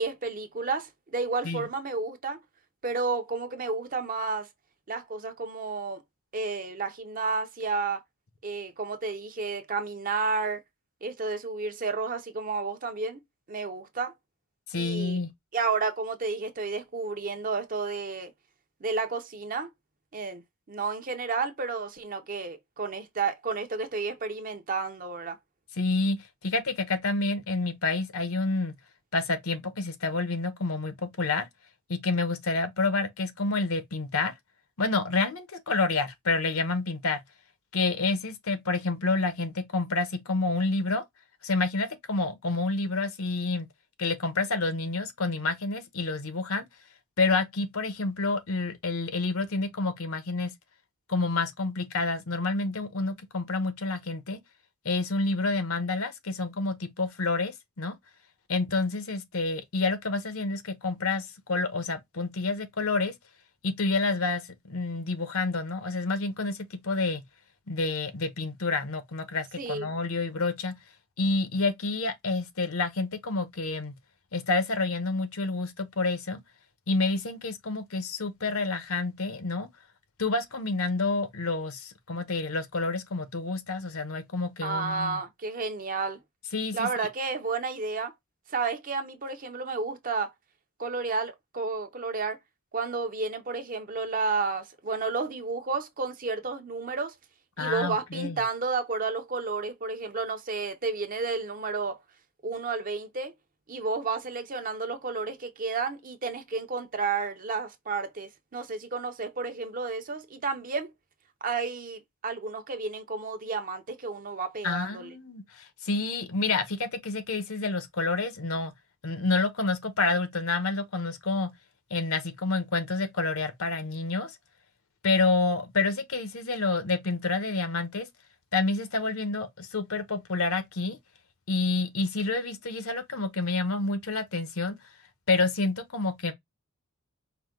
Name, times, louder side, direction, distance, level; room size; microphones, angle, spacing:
voice 1, 0.0-2.4 2.8-4.5 4.9-6.0 6.3-8.0 8.4-10.6 11.0-13.2 13.5-14.1 14.7-15.2 15.5-18.3 18.8-19.7 20.1-20.4 20.7-25.4 69.6-69.9 84.6-86.2 86.7-88.1 88.5-90.3 90.8-92.4 92.7-97.1 97.6-102.0 102.4-103.3 103.7-110.9 111.4-115.1, right 4 dB, 40° right, 0.7 m, -31 dB
voice 2, 14.7-15.3 25.8-28.7 29.1-31.4 31.9-34.3 34.8-37.2 37.7-41.0 41.4-43.7 44.0-46.6 47.2-50.5 51.1-54.4 54.8-58.0 58.5-63.1 63.6-66.6 66.8-67.2 67.7-70.8 71.2-73.9 74.3-76.4 76.9-79.7 80.2-85.2 86.5-86.9 97.6-98.4 114.6-118.7 119.0-121.5 121.9-124.3 125.0-128.1 128.5-131.0 131.5-134.8 135.3-136.3, left 3 dB, 75° left, 0.9 m, -28 dB
4.8 x 2.2 x 3.7 m
head